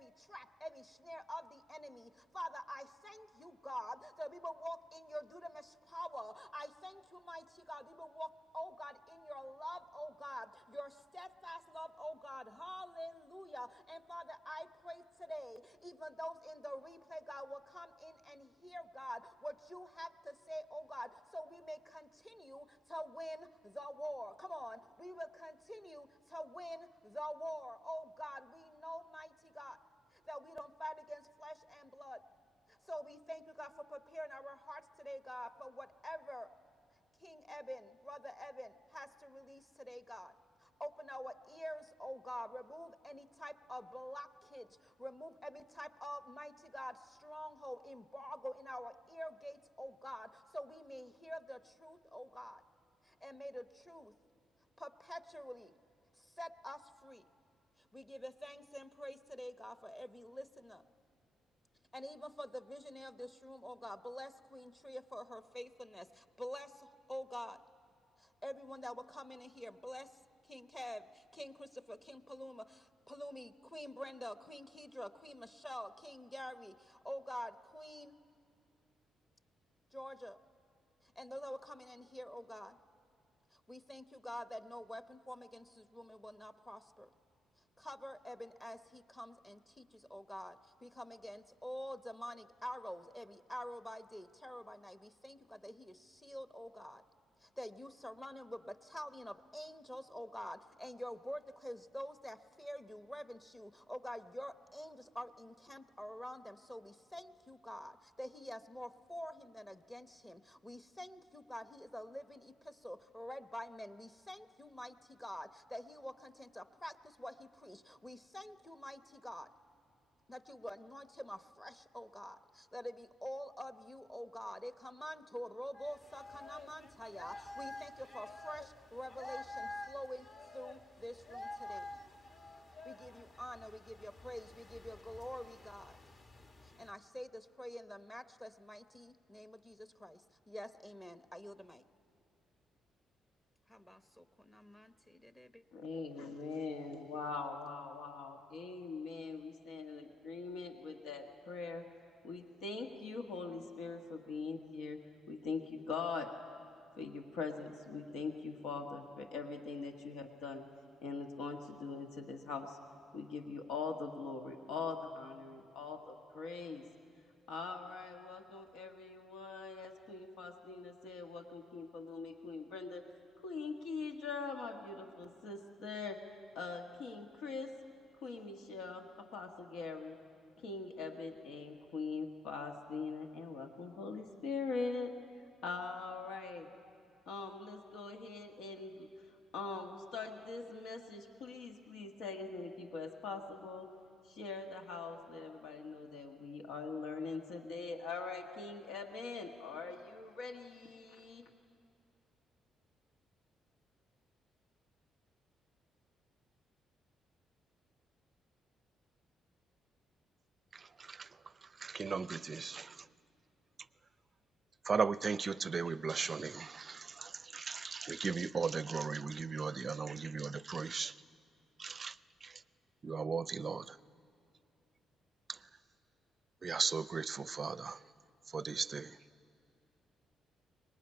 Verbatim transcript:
every trap, every snare of the enemy. Father, I thank you, God, that we will walk in your dunamis power. I thank you, mighty God, we will walk, oh God, in your love, oh God, your steadfast love, oh God. Hallelujah. And Father, I pray today, even those in the replay, God, will come in and hear, God, what you have to say, oh God, so we may continue to win the war. Come on, we will continue to win the war. Oh God, we know, mighty God, that we don't fight against flesh and blood. So we thank you, God, for preparing our hearts today, God, for whatever King Eben, Brother Eben, has to release today, God. Open our ears, oh God. Remove any type of blockage. Remove every type of, mighty God, stronghold, embargo in our ear gates, oh God, so we may hear the truth, oh God. And may the truth perpetually set us free. We give you thanks and praise today, God, for every listener. And even for the visionary of this room, oh God. Bless Queen Tria for her faithfulness. Bless, oh God, everyone that will come in and hear. Bless King Kev, King Christopher, King Paloma, Palumi, Queen Brenda, Queen Kedra, Queen Michelle, King Gary, oh God, Queen Georgia, and those that will come in and hear, oh God. We thank you, God, that no weapon formed against this room, it will not prosper. Cover Eben as he comes and teaches, oh God. We come against all demonic arrows, every arrow by day, terror by night. We thank you, God, that he is sealed, oh God, that you surround him with a battalion of angels, oh God, and your word declares those that fear you, reverence you, oh God, your angels are encamped around them. So we thank you, God, that he has more for him than against him. We thank you, God, he is a living epistle read by men. We thank you, mighty God, that he will continue to practice what he preached. We thank you, mighty God, that you will anoint him afresh, oh God. Let it be all of you, oh God. We thank you for fresh revelation flowing through this room today. We give you honor, we give you praise, we give you glory, God. And I say this prayer in the matchless, mighty name of Jesus Christ. Yes, amen. I yield the mic. Amen. Wow, wow, wow. Amen. We stand in agreement with that prayer. We thank you, Holy Spirit, for being here. We thank you, God, for your presence. We thank you, Father, for everything that you have done and is going to do into this house. We give you all the glory, all the honor, and all the praise. All right, welcome everyone. As Queen Faustina said, welcome Queen Palumi, Queen Brenda, Queen Kedra, my beautiful sister, uh, King Chris, Queen Michelle, Apostle Gary, King Eben, and Queen Faustina, and welcome Holy Spirit. All right, um, let's go ahead and um start this message. Please, please tag as many people as possible. Share the house. Let everybody know that we are learning today. All right, King Eben, are you ready? Kingdom greetings. Father, we thank you today. We bless your name. We give you all the glory. We give you all the honor. We give you all the praise. You are worthy, Lord. We are so grateful, Father, for this day.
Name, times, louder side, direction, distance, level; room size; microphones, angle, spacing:
voice 1, 0.0-29.8 30.1-32.2 32.7-36.5 37.2-40.3 40.6-52.6 53.0-54.1 54.8-55.7 56.2-57.2 57.8-60.9 61.9-67.6 68.2-70.1 70.5-78.2 79.9-80.4 81.2-82.8 83.5-87.1 87.8-97.0 97.4-119.5 120.3-130.3 130.5-131.9 132.8-136.0 136.6-140.2 140.5-141.8 143.7-145.6, equal, 15° left, 0.9 m, -47 dB
sound 1, 125.7-136.9, left 2 dB, 45° left, 1.6 m, -50 dB
voice 2, 145.7-151.9 152.2-155.0 155.3-156.3 157.0-160.6 161.0-162.8 163.1-166.9 167.2-177.7 178.2-180.2 180.6-186.7 187.3-193.9 194.2-201.5, left 4 dB, 90° left, 1.5 m, -43 dB
voice 3, 210.7-213.1 214.8-221.2 221.8-222.6 223.0-224.0 225.5-225.6 226.6-228.0 228.5-229.2, right 5 dB, 40° right, 0.5 m, -37 dB
24.0 x 19.5 x 9.7 m
cardioid pair, 90°, 0 cm